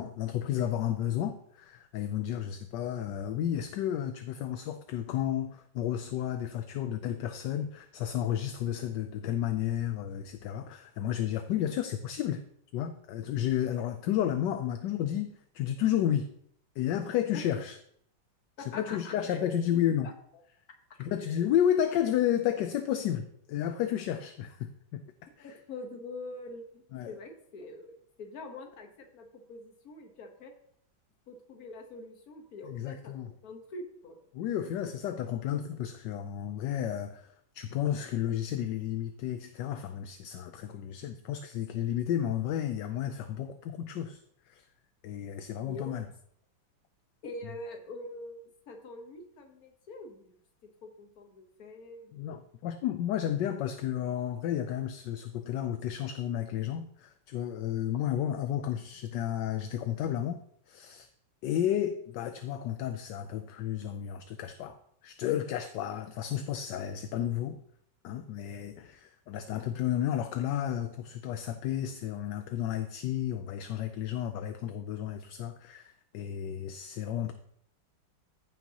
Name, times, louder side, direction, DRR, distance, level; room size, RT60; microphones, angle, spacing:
voice 1, 0.0-12.4 12.7-16.3 16.8-17.8 18.7-20.1 21.0-25.0 25.4-25.5 26.9-27.1 32.6-33.3 34.3-37.3 37.5-44.2 44.5-44.6 45.0-46.1 52.1-60.4 60.7-61.1 61.4-64.8 65.0-67.6 68.0-77.3, left 10 dB, 70° left, 8 dB, 1.1 m, -32 dB
voice 2, 18.6-19.4 19.7-20.1 21.2-21.6 25.4-30.5 31.3-33.1 33.4-34.2 45.7-46.0 47.2-48.4 48.7-50.4 50.8-52.4 58.5-58.7, left 2 dB, 50° left, 4 dB, 1.5 m, -45 dB
15.0 x 5.5 x 2.9 m, 0.66 s
omnidirectional pair, 2.2 m